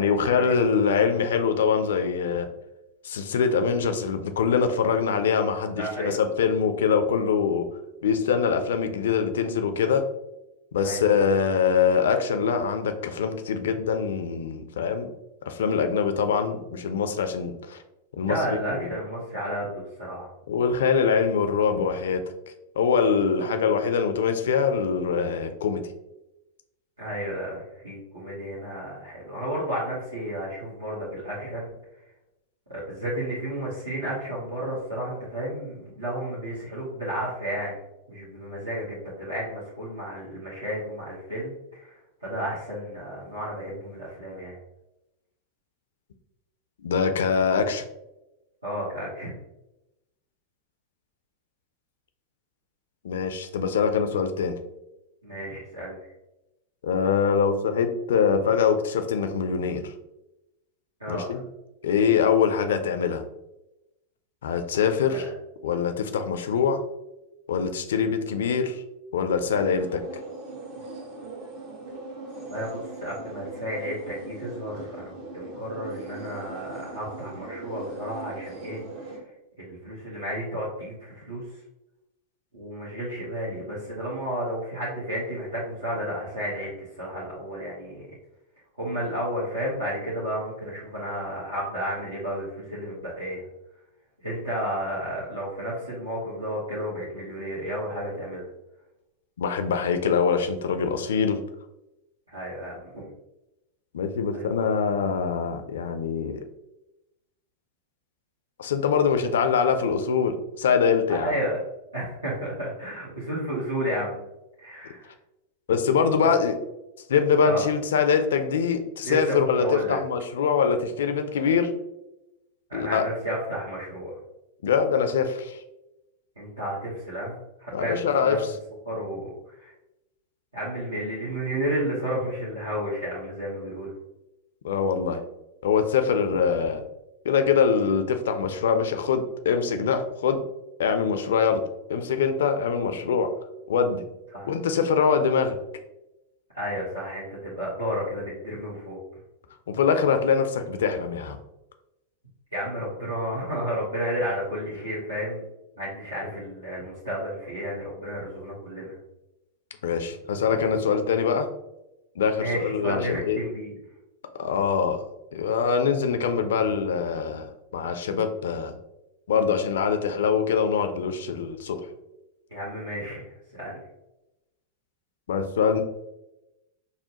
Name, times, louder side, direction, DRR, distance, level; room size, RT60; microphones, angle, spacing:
voice 1, 0.0-2.5 3.0-7.7 8.0-10.0 10.7-15.1 15.5-17.8 18.2-18.9 20.5-22.2 22.8-25.8 46.8-47.8 53.0-54.5 56.8-59.9 61.1-61.4 61.8-63.2 64.4-65.2 65.6-66.8 67.5-68.8 69.1-70.0 99.4-101.4 103.9-106.4 108.6-111.3 115.7-116.5 117.1-121.7 122.7-123.1 124.6-125.6 127.7-128.4 134.6-135.2 135.6-136.8 137.2-140.4 140.8-141.6 141.9-143.3 143.7-144.0 144.4-145.6 149.7-151.4 159.8-161.5 162.2-163.4 164.4-165.0 165.3-167.5 167.7-168.8 169.3-171.8 175.3-175.8, left 6 dB, 60° left, 8 dB, 0.4 m, -23 dB
voice 2, 5.8-6.2 10.8-11.1 18.2-20.3 23.4-23.6 27.0-31.7 32.7-37.7 38.1-44.6 48.6-49.3 55.2-56.0 61.0-61.4 65.1-65.3 72.5-78.8 79.1-79.2 79.6-81.4 82.5-88.1 88.8-93.4 94.2-98.5 102.3-103.0 104.3-104.7 111.1-111.6 111.9-114.2 114.6-115.1 117.4-117.6 119.0-120.0 122.7-124.1 126.4-128.5 128.8-129.7 130.5-133.9 144.3-144.5 146.5-149.0 152.5-155.4 155.8-159.0 162.3-163.7 172.5-173.8, equal, 75° right, -9 dB, 1.1 m, -32 dB
sound 1, 69.4-79.2, right 3 dB, 45° right, 0.8 m, -40 dB
5.5 x 2.2 x 2.9 m, 0.93 s
figure-of-eight pair, 90°, 0 cm